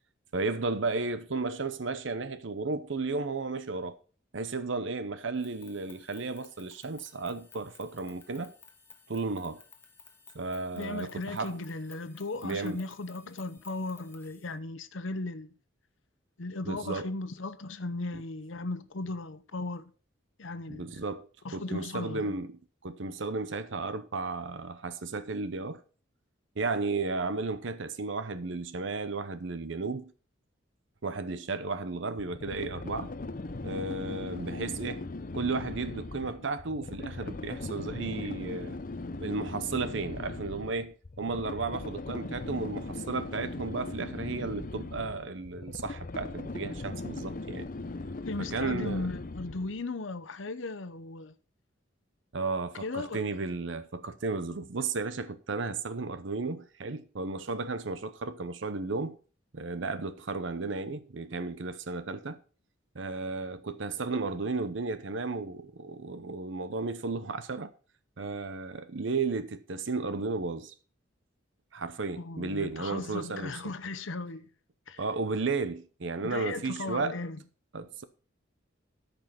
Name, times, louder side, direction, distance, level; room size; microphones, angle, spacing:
voice 1, 0.3-4.0 4.3-8.5 9.1-9.6 10.3-11.6 12.4-12.8 16.6-17.1 18.1-18.2 20.7-21.3 21.5-25.8 26.6-30.1 31.0-33.1 33.6-35.1 35.3-38.8 39.1-47.7 48.4-49.1 52.3-59.2 59.5-62.4 62.9-67.7 68.2-70.7 71.7-73.6 75.0-77.2 77.7-78.0, right 3 dB, 70° right, 0.8 m, -34 dB
sound 1, 5.3-14.5, left 4 dB, 10° left, 1.1 m, -56 dB
voice 2, 10.7-15.5 16.4-19.9 20.4-21.0 21.4-22.3 48.3-51.3 52.8-53.5 72.2-74.5 74.9-75.0 76.2-77.4, left 2 dB, 75° left, 0.9 m, -37 dB
sound 2, 32.2-49.8, left 2 dB, 45° left, 0.7 m, -39 dB
13.5 x 5.4 x 5.8 m
head